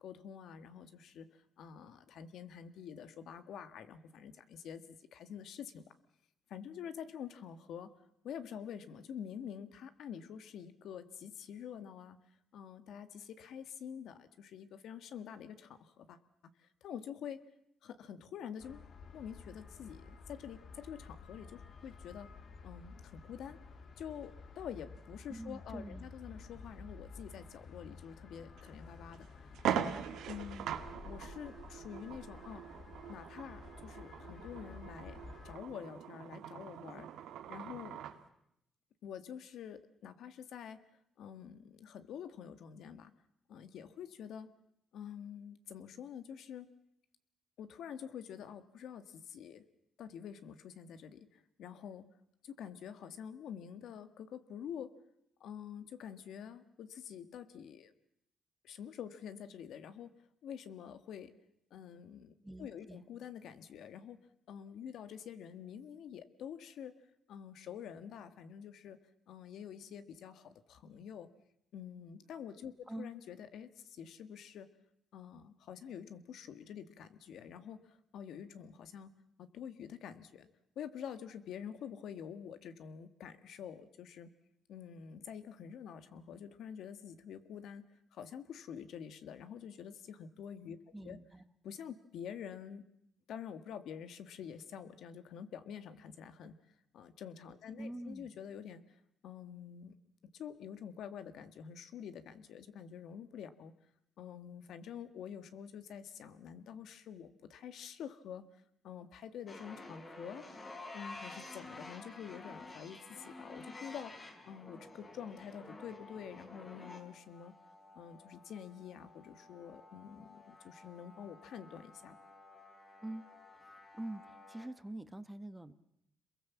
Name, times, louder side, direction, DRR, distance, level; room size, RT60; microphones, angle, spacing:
voice 1, 0.0-5.9 6.5-7.9 8.2-12.2 12.5-16.2 16.6-17.4 17.8-18.9 19.1-22.3 22.6-23.6 24.0-29.9 30.3-32.6 33.1-35.2 35.4-38.0 39.0-40.8 41.2-43.1 43.5-44.5 44.9-46.7 47.6-49.6 50.0-52.1 52.4-54.9 55.4-57.9 58.6-60.1 60.4-61.3 61.7-64.2 64.5-67.0 67.3-69.0 69.3-71.3 71.7-74.7 75.1-79.1 79.4-80.5 80.8-84.3 84.7-87.9 88.1-90.8 91.0-91.2 91.6-92.8 93.3-100.0 100.3-103.7 104.2-108.4 108.8-110.5 110.9-117.5 118.0-122.2, left 8 dB, 75° left, 10 dB, 1.7 m, -47 dB
sound 1, 18.6-35.6, left 4 dB, 55° left, 2.6 m, -52 dB
voice 2, 25.3-26.1 62.4-63.0 72.9-73.1 90.9-91.4 97.8-98.3 123.0-123.2 123.9-124.2 124.5-125.7, right 1 dB, 10° right, 11 dB, 1.5 m, -45 dB
sound 2, 28.6-28.7 29.1-29.2 29.5-38.2, right 9 dB, 85° right, 1.9 m, -41 dB
sound 3, 109.5-124.7, left 2 dB, 35° left, 5.2 m, -52 dB
27.5 x 22.0 x 7.4 m, 0.78 s
cardioid pair, 90°, 0 cm